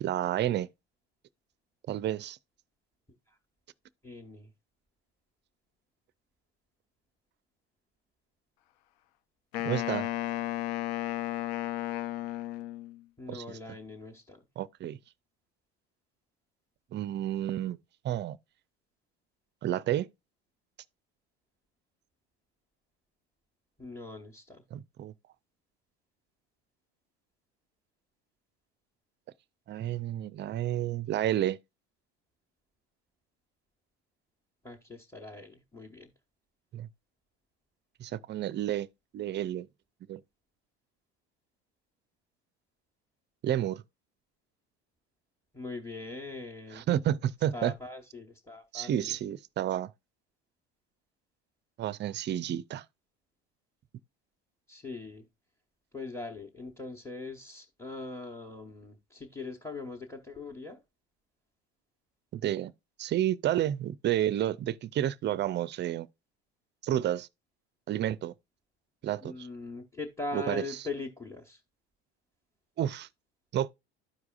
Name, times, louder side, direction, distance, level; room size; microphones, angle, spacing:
voice 1, 0.0-0.7 1.9-2.4 9.6-10.1 13.3-13.6 14.6-15.0 16.9-17.8 18.0-18.4 19.6-20.1 24.7-25.1 29.7-31.6 36.7-36.9 38.0-38.9 39.1-39.7 40.1-40.2 43.4-43.8 46.7-47.7 48.7-49.9 51.8-52.8 62.3-62.7 63.0-66.1 66.8-67.3 67.9-68.3 69.0-69.5 70.3-70.8 72.8-73.1 73.5-73.7, right 12 dB, 35° right, 0.4 m, -30 dB
voice 2, 4.0-4.5 13.2-14.4 23.8-24.6 34.6-36.1 45.5-46.9 47.5-49.1 54.7-55.2 55.9-60.8 69.2-71.6, left 3 dB, 10° left, 1.2 m, -41 dB
Wind instrument woodwind instrument, 9.5-13.0, left 15 dB, 75° left, 0.5 m, -33 dB
13.0 x 4.7 x 2.4 m
hypercardioid pair, 75°, 32 cm